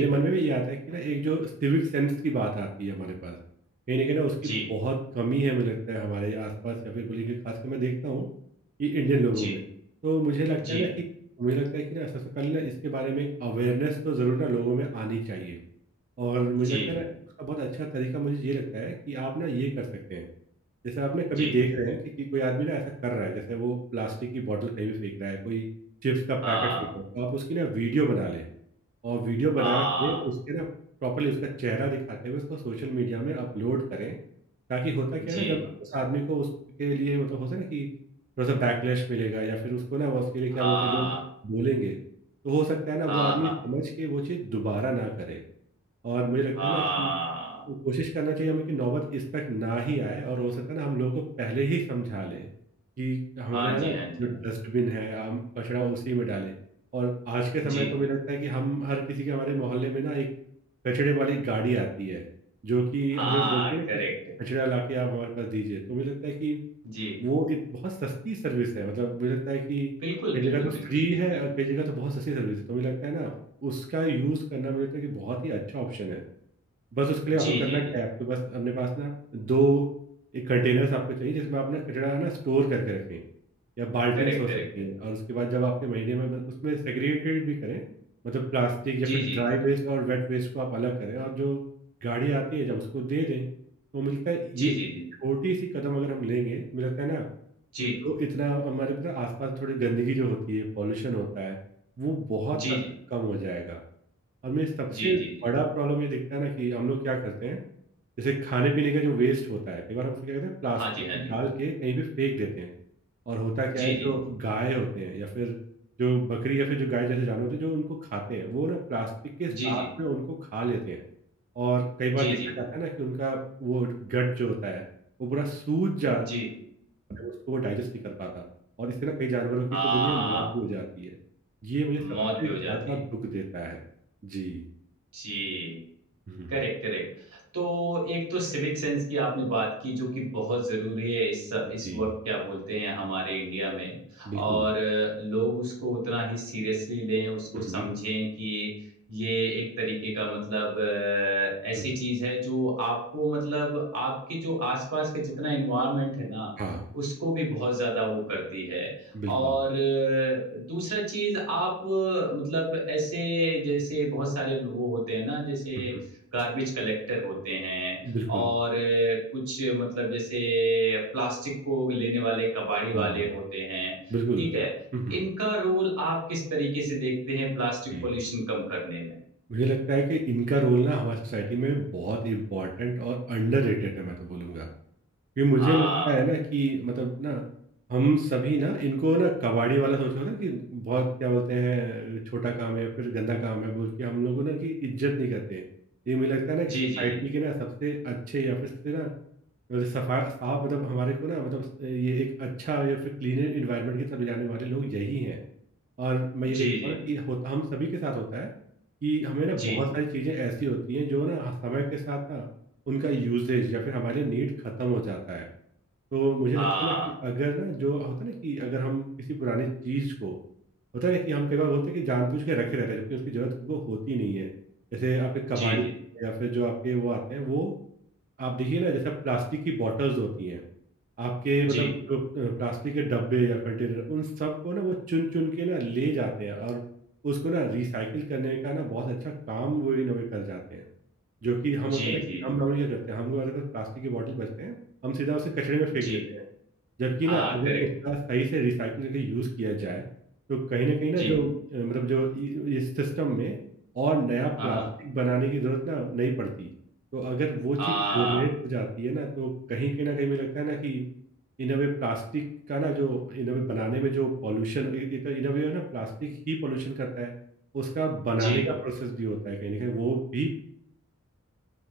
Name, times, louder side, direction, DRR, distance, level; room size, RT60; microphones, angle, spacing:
voice 1, 0.0-3.4 3.9-8.3 8.8-9.6 10.0-10.9 11.4-15.6 16.2-17.1 17.4-20.3 20.8-25.7 26.0-28.5 29.0-30.7 31.0-34.2 34.7-36.5 36.8-37.9 38.4-41.2 41.4-42.0 42.4-45.4 46.0-47.1 47.7-52.5 53.0-56.5 56.9-60.3 60.8-62.3 62.6-63.8 64.4-66.6 67.2-69.9 70.3-73.3 73.6-76.2 76.9-79.9 80.3-83.2 83.8-84.5 84.8-87.8 88.2-91.6 92.0-93.5 93.9-94.7 95.2-97.3 98.0-101.6 102.0-102.6 103.1-103.8 104.4-107.6 108.2-110.8 111.1-112.7 113.3-115.6 116.0-119.1 119.4-121.0 121.6-124.8 125.2-126.3 127.1-128.4 128.8-131.2 131.6-132.0 132.4-133.8 134.2-134.6 136.3-136.5 141.9-142.1 144.3-144.7 147.5-147.9 151.8-151.9 156.6-156.9 159.1-159.5 168.0-168.5 172.9-173.3 174.1-174.5 174.9-175.2 177.9-178.1 179.5-184.7 185.4-187.4 187.9-195.6 196.1-199.1 199.7-205.4 206.0-208.5 209.0-212.5 212.9-215.5 216.1-216.9 217.2-220.4 220.9-224.5 224.9-225.8 226.2-227.7 228.4-230.6 231.2-236.8 237.2-240.8 241.4-244.8 245.0-246.4 247.0-250.0 250.5-253.6 253.9-256.7 257.1-261.1 261.6-267.3 267.7-270.5, right 3 dB, 40° right, 2 dB, 0.3 m, -28 dB
voice 2, 16.6-17.0 21.4-21.6 26.4-26.9 29.6-30.2 35.3-35.6 40.5-41.3 43.1-43.6 46.6-47.6 53.5-54.4 57.6-57.9 63.1-64.3 66.8-67.2 70.0-71.4 77.4-77.9 84.2-84.6 89.1-89.6 94.6-95.0 97.7-98.0 102.5-102.9 104.9-105.3 110.8-111.3 113.7-114.1 119.6-119.9 122.2-122.5 126.3-126.5 129.7-130.5 132.0-133.0 135.1-135.8 136.5-148.7 149.1-156.5 156.9-166.0 166.3-168.0 168.3-173.9 174.4-174.7 175.1-179.1 185.6-186.2 196.7-197.2 206.4-207.0 209.6-209.8 216.5-217.1 225.5-225.9 231.6-231.9 241.8-242.4 246.0-246.2 247.3-247.8 251.2-251.3 254.6-254.9 257.8-258.4 268.3-268.6, right 2 dB, 90° right, -2 dB, 1.3 m, -29 dB
4.2 x 2.9 x 2.2 m, 0.68 s
head